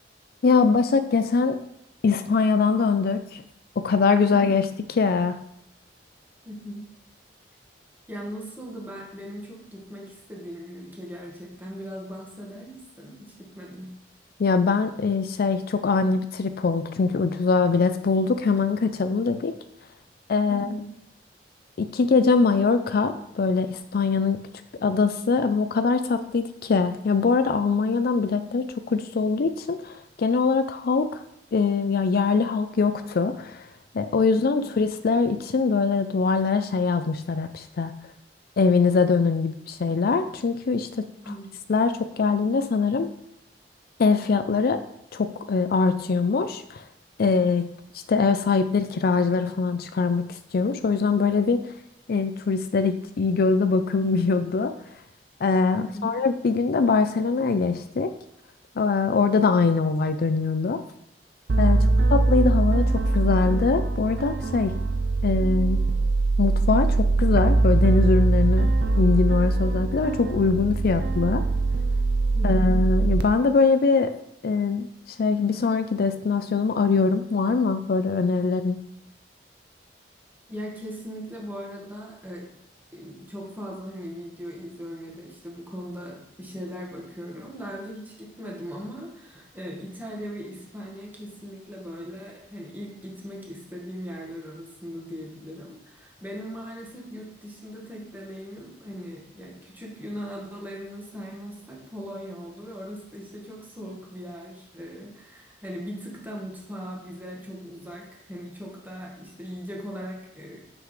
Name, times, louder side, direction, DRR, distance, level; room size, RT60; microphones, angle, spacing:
voice 1, 0.4-1.6 2.0-3.4 3.8-4.7 5.0-5.4 14.4-19.5 20.3-20.7 21.8-24.4 24.8-31.2 31.5-33.7 33.9-37.9 38.6-41.1 41.7-43.1 44.0-44.8 45.1-46.8 47.2-47.7 48.1-51.6 52.1-54.7 55.4-58.1 58.8-60.8 61.6-61.8 62.1-64.7 65.2-65.8 66.4-71.4 72.4-74.1 74.4-78.8, left 4 dB, 60° left, 10 dB, 0.4 m, -22 dB
voice 2, 4.3-4.7 6.4-6.8 8.1-13.9 20.5-20.9 34.6-34.7 41.2-41.5 55.9-56.1 61.7-62.2 72.3-72.8 80.5-82.5 82.9-110.7, equal, 10° right, -2 dB, 1.6 m, -39 dB
sound 1, 61.5-73.2, right 2 dB, 65° right, 0.5 m, -22 dB
7.1 x 6.4 x 3.2 m, 0.76 s
head